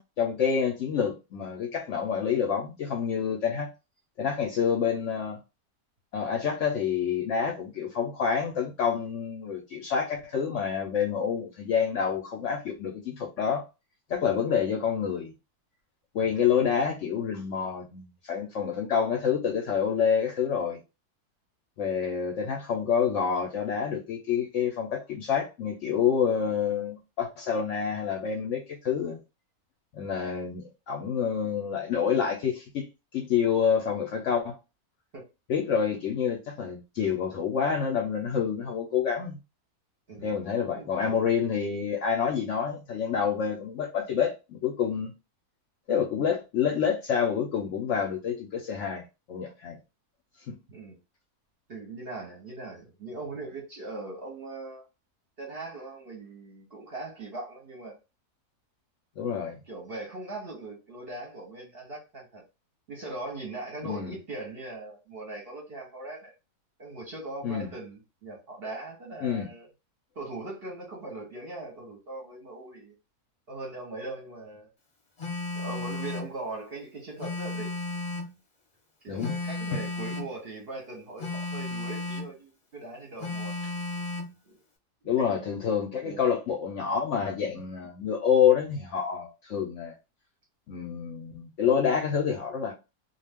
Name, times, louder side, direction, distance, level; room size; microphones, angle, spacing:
voice 1, 0.0-3.7 4.2-5.4 6.1-13.6 14.1-15.3 16.1-20.8 21.8-29.2 29.9-32.9 33.1-34.6 35.5-39.4 40.2-45.1 45.9-49.8 50.5-50.6 59.2-59.6 63.8-64.2 67.4-67.7 69.2-69.5 79.1-79.3 85.1-89.9 90.7-92.7, left 7 dB, 65° left, 0.8 m, -28 dB
voice 2, 40.7-41.2 50.7-51.0 51.7-54.9 55.4-57.9 59.7-62.4 62.9-66.3 66.8-69.7 70.1-72.9 73.5-74.7 75.5-77.7 79.0-83.6 85.2-85.5 86.0-86.2, right 2 dB, 50° right, 0.8 m, -40 dB
Telephone, 75.2-76.3 77.2-78.3 79.2-80.3 81.2-82.3 83.2-84.3, left 2 dB, 35° left, 0.7 m, -34 dB
2.4 x 2.3 x 3.4 m
omnidirectional pair, 1.6 m